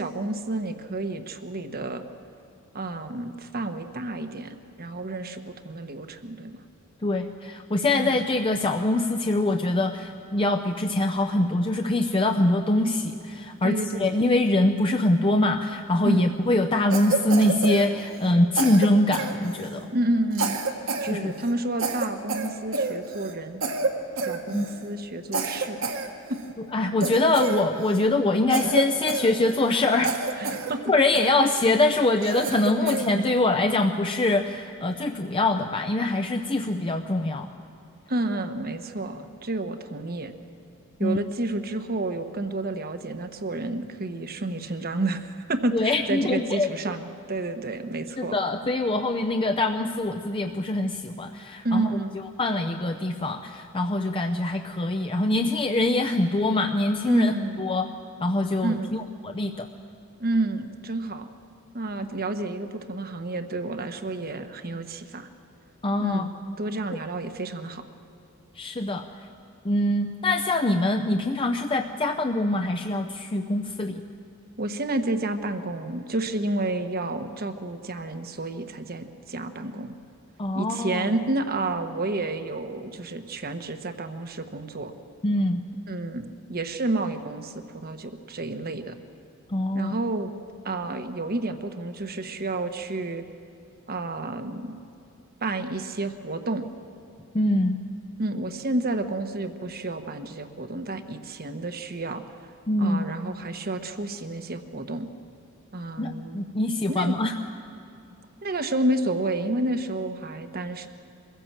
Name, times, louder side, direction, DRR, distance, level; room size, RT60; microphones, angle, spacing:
voice 1, 0.0-2.0 2.7-6.6 7.9-8.3 13.6-14.1 16.0-16.4 19.9-20.6 21.0-23.6 24.2-25.8 26.3-26.4 30.4-30.9 32.8-33.0 38.1-40.3 41.0-48.4 51.6-52.2 57.0-57.6 58.6-59.0 60.2-61.3 61.7-65.3 66.0-66.3 66.6-67.9 74.6-79.9 80.5-84.9 85.9-89.0 89.7-90.3 90.6-93.2 93.9-94.8 95.4-96.6 98.2-102.2 102.8-105.1 105.7-106.4 106.9-107.1 108.4-110.9, right 2 dB, 45° right, 8 dB, 1.1 m, -30 dB
voice 2, 7.0-19.9 21.1-21.3 24.5-24.7 26.7-30.1 30.9-37.5 41.0-41.2 45.7-46.7 48.2-51.9 52.1-57.3 57.6-57.9 58.2-59.7 65.8-66.3 68.6-69.0 69.6-74.0 80.4-81.1 85.2-85.6 89.5-90.0 97.3-97.7 102.7-103.0 106.0-107.3, left 2 dB, 25° left, 4 dB, 0.7 m, -24 dB
Cough, 16.9-18.3 18.6-19.8 20.3-21.1 21.4-21.5 21.8-23.3 23.6-23.9 24.2-24.8 25.3-26.5 27.0-28.1 28.5-29.7 30.0-30.7 31.1-31.7 32.2-33.1, right 3 dB, 65° right, 1.8 m, -29 dB
23.5 x 16.0 x 7.4 m, 2.8 s
head